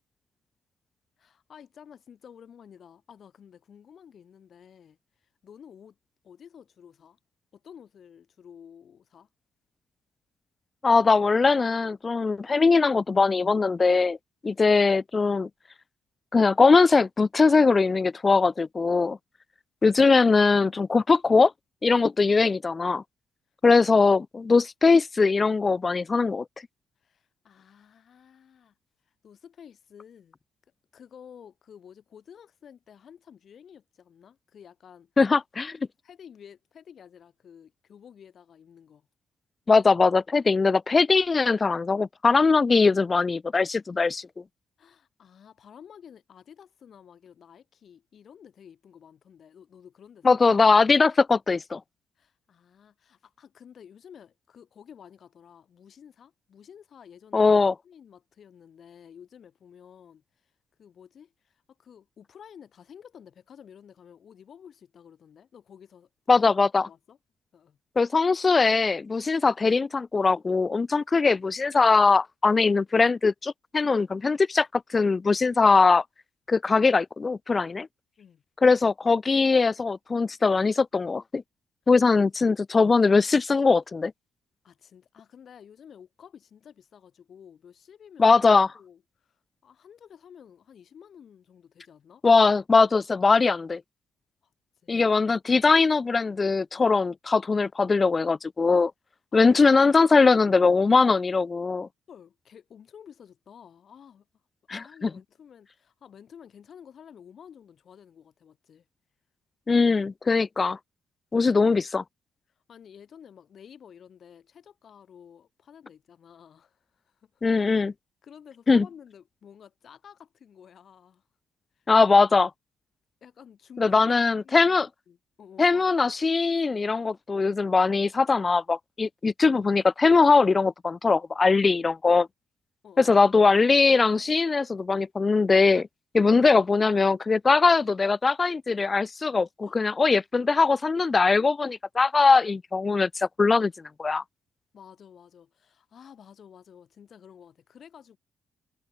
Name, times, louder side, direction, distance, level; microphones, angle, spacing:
voice 1, 1.2-6.0 6.2-7.2 7.5-9.3 14.4-14.6 27.0-28.7 29.2-30.4 30.9-35.1 36.0-39.1 44.8-50.5 52.2-57.5 57.8-60.5 60.8-66.1 66.4-67.2 67.5-67.8 78.2-78.4 84.6-88.4 88.7-92.5 94.8-95.0 99.3-99.8 102.1-104.3 104.7-108.8 112.7-117.4 118.2-121.2 121.8-121.9 123.2-124.8 125.1-126.0 132.8-133.2 136.2-136.4 139.6-139.7 144.7-148.2, left 8 dB, 55° left, 6.1 m, -51 dB
voice 2, 10.8-14.2 14.4-15.5 16.3-19.2 19.8-21.5 21.8-23.0 23.6-26.4 35.2-35.7 39.7-44.3 50.2-51.8 57.3-57.7 66.3-66.9 68.0-76.0 76.5-77.9 78.6-81.4 81.9-84.1 88.2-88.7 92.2-93.8 94.9-98.9 99.3-101.9 104.7-105.1 109.7-110.8 111.3-112.0 117.4-117.9 118.7-118.9 121.9-122.5 123.8-124.9 125.6-132.3 133.0-135.9 136.1-143.7 144.0-144.2, left 4 dB, 30° left, 0.4 m, -21 dB
cardioid pair, 90°, 0 cm